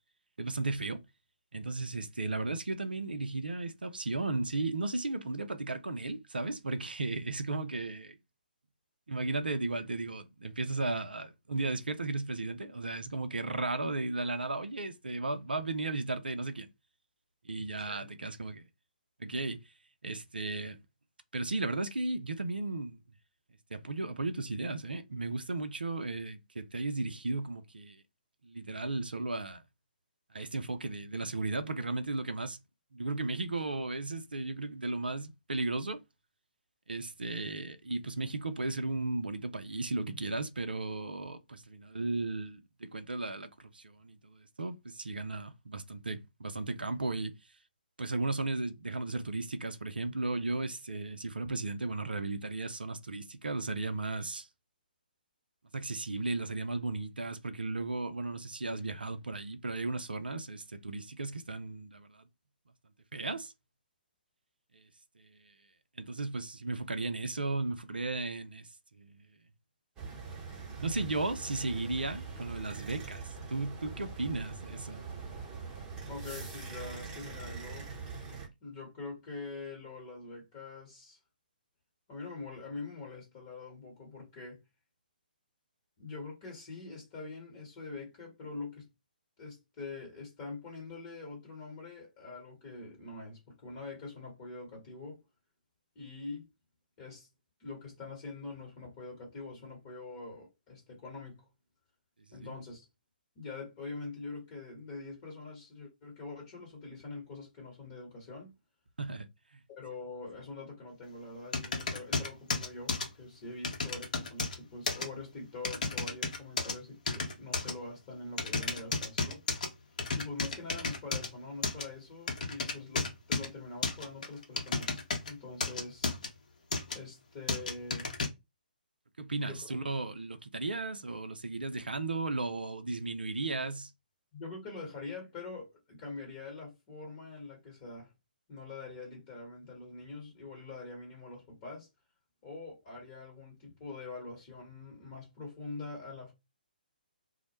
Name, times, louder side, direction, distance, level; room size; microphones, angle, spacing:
voice 1, 0.4-1.0 1.5-8.2 9.1-16.7 17.4-18.7 19.2-19.7 20.0-20.8 21.3-23.0 23.7-28.0 28.4-29.6 30.3-32.6 32.9-36.0 36.9-47.4 48.0-54.5 55.7-62.3 63.1-63.5 64.7-64.9 65.2-65.5 66.0-69.4 70.8-75.0 102.4-102.5 109.0-109.6 129.2-133.9, right 2 dB, 75° right, 0.4 m, -35 dB
sound 1, 70.0-78.5, right 4 dB, 15° right, 0.9 m, -43 dB
voice 2, 76.1-77.9 78.6-81.2 82.1-84.6 86.0-88.9 89.4-95.2 95.9-96.5 97.0-97.3 97.6-101.5 102.3-102.9 103.3-108.5 109.7-119.4 120.2-126.2 126.9-128.2 129.4-129.6 134.3-138.1 138.5-141.9 142.4-146.3, left 3 dB, 30° left, 1.0 m, -44 dB
sound 2, 111.5-113.1 113.6-114.6 114.9-115.1 115.6-116.7 117.1-117.7 118.4-119.7 120.0-121.3 121.6-121.8 122.3-123.5 123.8-125.3 125.6-126.3 126.7-127.0 127.5-128.3, left 4 dB, 50° left, 0.7 m, -32 dB
2.1 x 2.0 x 2.9 m
figure-of-eight pair, 130°, 5 cm